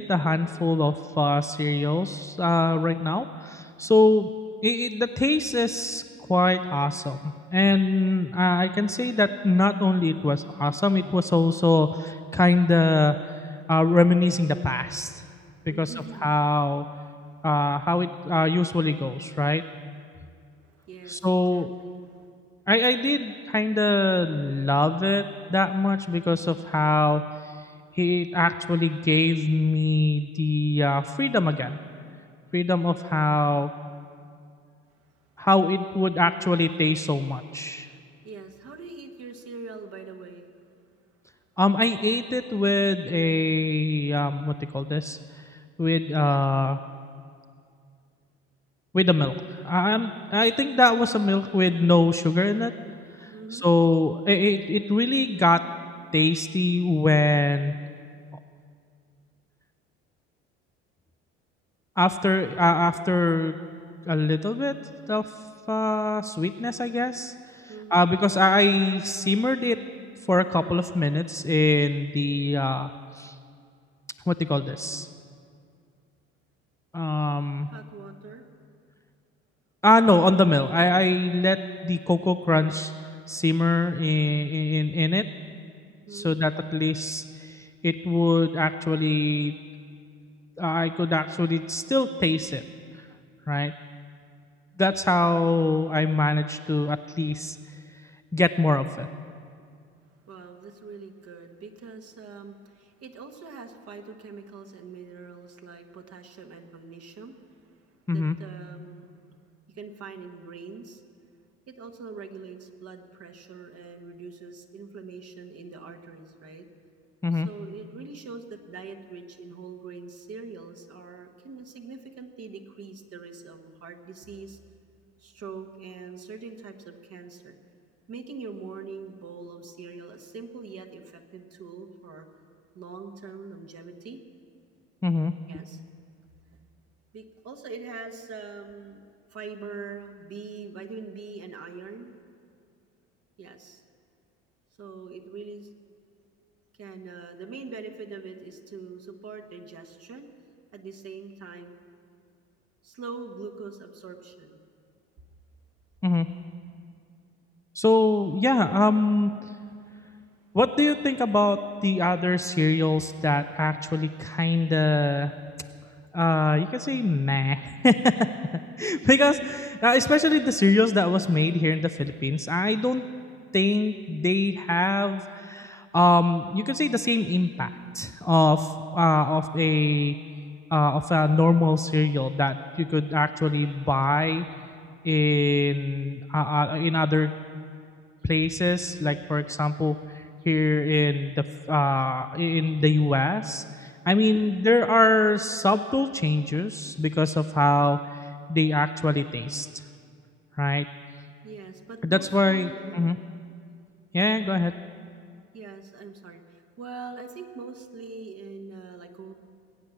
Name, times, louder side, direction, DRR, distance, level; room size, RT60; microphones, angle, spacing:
voice 1, 0.0-4.3 4.6-6.0 6.3-13.4 13.7-15.2 15.7-15.9 16.2-16.9 17.4-19.6 21.1-21.7 22.7-27.5 27.9-31.8 32.5-33.7 35.4-37.9 41.6-45.2 45.8-46.8 48.9-49.3 49.6-52.7 53.2-55.6 56.1-57.7 62.0-63.5 64.1-64.7 65.1-65.2 65.7-67.3 67.9-69.8 70.3-72.9 73.1-73.3 74.3-75.1 76.9-77.7 79.8-82.9 83.3-85.2 86.1-89.5 90.6-92.6 93.5-93.7 94.8-97.6 98.3-99.1 108.1-108.4 117.2-117.5 135.0-135.3 156.0-156.3 157.8-159.3 160.5-165.3 166.1-168.3 168.8-173.0 173.5-177.7 177.9-180.1 180.7-184.5 185.0-187.4 188.2-199.7 200.6-200.9 202.0-203.2 204.1-204.7, left 2 dB, 10° left, 9 dB, 0.5 m, -23 dB
voice 2, 15.7-16.3 20.6-22.3 35.0-35.1 38.2-40.5 53.3-53.7 67.6-68.1 77.7-78.4 86.1-86.4 100.3-109.4 109.7-111.0 111.7-116.7 117.3-124.6 125.2-127.6 128.1-132.3 132.8-134.2 135.5-135.8 137.1-139.0 139.3-142.1 143.4-143.8 144.8-145.7 146.8-150.3 150.7-151.7 152.8-154.6 160.0-160.1 194.2-194.5 201.4-203.1 205.5-209.3, right 4 dB, 50° right, 5 dB, 1.6 m, -42 dB
20.5 x 8.9 x 7.3 m, 2.3 s
hypercardioid pair, 65°, 32 cm